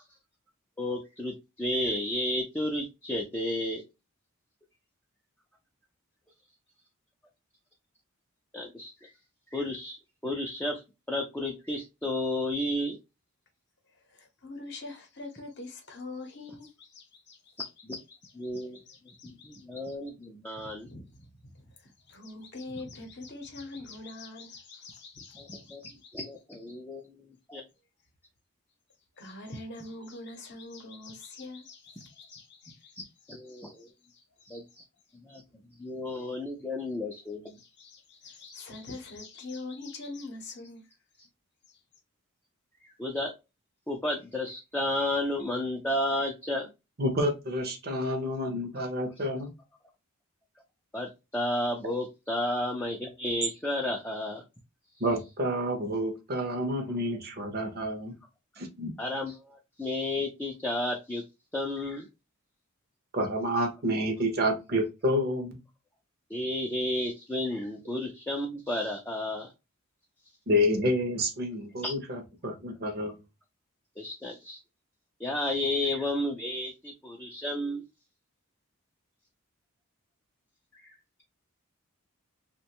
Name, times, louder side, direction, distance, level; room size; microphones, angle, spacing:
voice 1, 0.8-3.8 8.5-9.1 9.5-10.8 11.1-13.0 17.8-18.0 18.3-18.8 19.2-20.9 25.3-27.1 27.5-27.6 32.3-32.4 33.0-33.9 34.5-34.6 35.2-37.6 38.5-38.6 43.0-43.3 43.9-46.7 50.9-54.4 59.0-61.2 61.5-62.1 66.3-69.5 71.8-71.9 74.0-74.6 75.2-77.8 80.7-80.9, left 1 dB, 5° left, 0.4 m, -32 dB
voice 2, 14.1-17.7 18.2-19.6 20.6-26.2 29.2-33.1 33.5-34.5 37.5-40.9 41.7-41.8, left 2 dB, 50° left, 0.7 m, -44 dB
voice 3, 47.0-49.5 55.0-58.1 58.6-58.9 63.1-65.6 70.5-73.2, equal, 45° right, 0.6 m, -29 dB
3.0 x 2.2 x 2.8 m
head